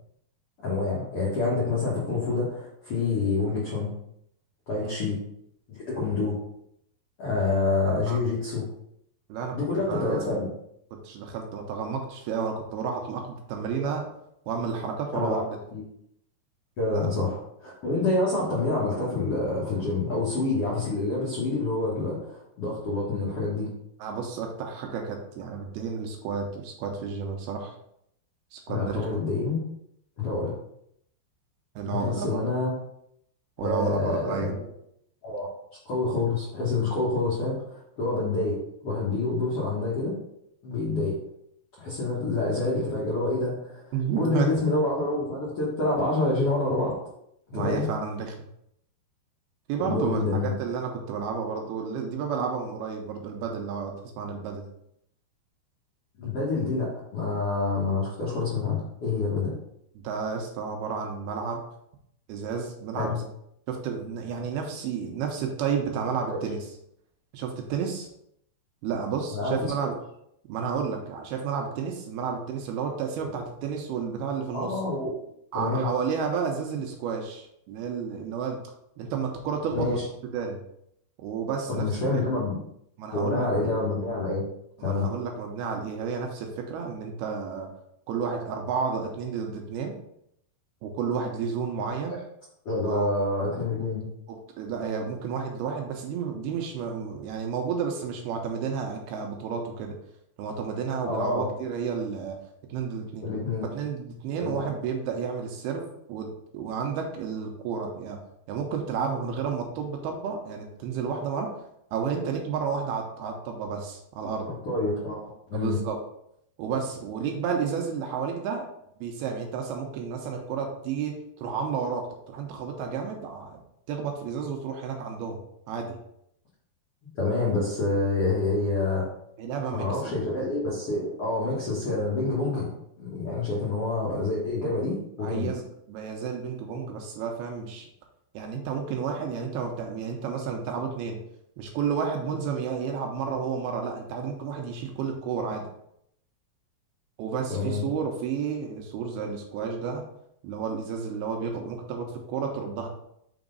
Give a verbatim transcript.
انواع. يعني في عندك مثلا في الكونغ فو ده في وينج تشون، تاي تشي، جيت كوندو، آه جيو اه جيتسو. لا انا دي كنت كلها بتدريبات ما فرديه. كنتش دخلت ما تغمقتش فيه أوي، انا كنت بروح اخد التمرينه واعمل الحركات واروح اه كده. كده صح. وانت ايه اصعب تمرين عملتها في ال- في الجيم او سويدي؟ عارف اللعب السويدي اللي هو الضغط وبطن الحاجات دي؟ انا بص اكتر حاجه كانت يعني بتضايقني السكوات السكوات في الجيم بصراحه. السكوات انا ده اكتر حاجه رخم. بتضايقني العقله. اللي هو بحس ان انا العقله ايوه. آه آه، مش قوي خالص، بحس إني مش قوي خالص، فاهم؟ اللي هو بتضايق، الواحد بيجي وبيوصل عندها كده بيتضايق. بحس ان انا زي زعلت فجاه، اللي هو ايه ده؟ كل الجسم ده وعضله ومش عارف تلعب عشرة عشرين مره ورا بعض. انت ما هي فاهم؟ فعلا رخمه. في برضه الموضوع من جدا. الحاجات اللي انا كنت بلعبها برضه، اللي دي بقى بلعبها من قريب برضه، البادل، لو تسمع عن البادل. البادل دي لا، ما ما شفتهاش ولا سمعت عنها. ايه هي البادل؟ ده يا اسطى عباره عن ملعب ازاز، ملعب حلو. ز- شفت يعني نفسي نفس التايب بتاع ملعب ماشي. التنس. شفت التنس؟ لا بص، انا عارف شايف ملعب، السكواش. ما انا هقول لك، شايف ملعب التنس، ملعب التنس اللي هو التقسيمه بتاعت التنس والبتاع اللي في اه النص، و- ع- تمام. حواليها بقى ازاز الاسكواش، اللي هي ال- اللي هو اللي انت اما الكرة تخبط ماشي. بتنط تاني، وبس طب مش نفس فاهم الفكره. اللعبه، ما انا هي هقول بناء لك على ايه؟ اللعبه مبنيه على ايه؟ ما انا كمل. هقول لك مبنيه على ايه. هي نفس الفكره، ان انت كل واحد اربعه ضد اتنين ضد اتنين، وكل واحد ليه زون معين. واحد اه ولا اتنين اتنين؟ وبت... لا هي ممكن واحد لواحد، بس دي دي مش م... يعني موجودة، بس مش معتمدينها كبطولات وكده. اللي معتمدينها اه وبيلعبوها اه كتير هي ال- اتنين ضد اتنين. الاتنين. فاتنين ضد اتنين، تمام. وواحد بيبدأ يعمل السيرف و... وعندك الكورة يعني. يعني ممكن تلعبها من غير ما تطب طبة، يعني تنزل واحدة مرة، أو أنت ليك مرة واحدة على على الطبة بس على الأرض. الطاير اه. امم. بالظبط. وبس، وليك بقى الازاز اللي حواليك ده بيساعد. يعني انت مثلا ممكن مثلا الكرة تيجي تروح عامله وراك، تروح انت خابطها جامد، ع- تخبط في الازاز وتروح هناك عندهم عادي. تمام. بس آه، هي هي هي لعبه ما ميكس اعرفش هي شغال ايه، بس اه ميكس، بس بينج بونج. يعني شايف ان هو زي اللعبه دي وبينج. هي ز- هي زي البينج بونج، بس بقى فاهم مش يعني انت ممكن واحد، يعني انت ما بتاع... يعني انت مثلا بتلعبوا اتنين، مش كل واحد ملزم ي- يلعب مره وهو مره، لا انت عادي ممكن واحد يشيل كل الكور عادي. وبس في تمام. سور، وفي سور زي الاسكواش ده، اللي هو الازاز اللي هو بيخبط، ممكن تخبط في الكوره تردها.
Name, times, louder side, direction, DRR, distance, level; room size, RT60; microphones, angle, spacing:
voice 1, 0.6-3.9 4.7-5.2 5.7-6.4 7.2-8.6 9.5-10.5 13.8-13.9 15.1-15.8 16.8-23.7 28.7-29.6 30.2-30.5 31.9-32.7 33.6-34.6 35.2-35.5 35.8-40.1 40.6-41.2 41.8-43.8 44.2-47.0 47.5-47.9 49.8-50.5 56.2-59.5 63.0-63.2 66.3-66.4 69.3-69.6 73.2-73.3 74.5-75.1 75.5-75.9 79.7-80.0 81.7-82.5 83.1-84.4 84.8-85.1 92.1-92.2 92.6-94.1 101.0-101.5 103.2-103.7 104.4-104.7 114.4-115.2 115.5-115.8 127.1-129.1 129.7-132.7 133.0-135.5 147.5-147.9, left 3 dB, 90° left, -6 dB, 1.3 m, -27 dB
voice 2, 7.8-8.2 9.3-9.6 9.9-10.4 10.9-14.0 14.5-15.5 16.9-17.1 24.0-27.7 28.5-29.2 31.8-32.4 33.6-34.6 43.9-44.5 47.5-48.4 49.7-54.6 60.0-61.6 62.3-63.2 63.7-66.6 67.3-68.1 68.8-69.9 70.5-74.8 75.5-78.6 79.0-80.0 80.3-80.6 81.2-81.9 83.0-83.6 84.8-87.7 88.1-89.9 90.8-92.2 92.9-93.1 93.4-93.9 94.3-100.0 100.4-102.4 102.7-103.2 103.6-106.3 106.5-108.2 108.5-111.5 111.9-114.5 115.5-116.0 116.6-118.7 119.0-123.6 123.9-125.4 125.7-126.0 129.4-130.3 135.2-137.9 138.3-141.2 141.6-145.7 147.2-150.0 150.4-152.9, right 6 dB, 80° right, 2 dB, 2.5 m, -31 dB
6.2 x 3.8 x 3.9 m, 0.74 s
omnidirectional pair, 4.9 m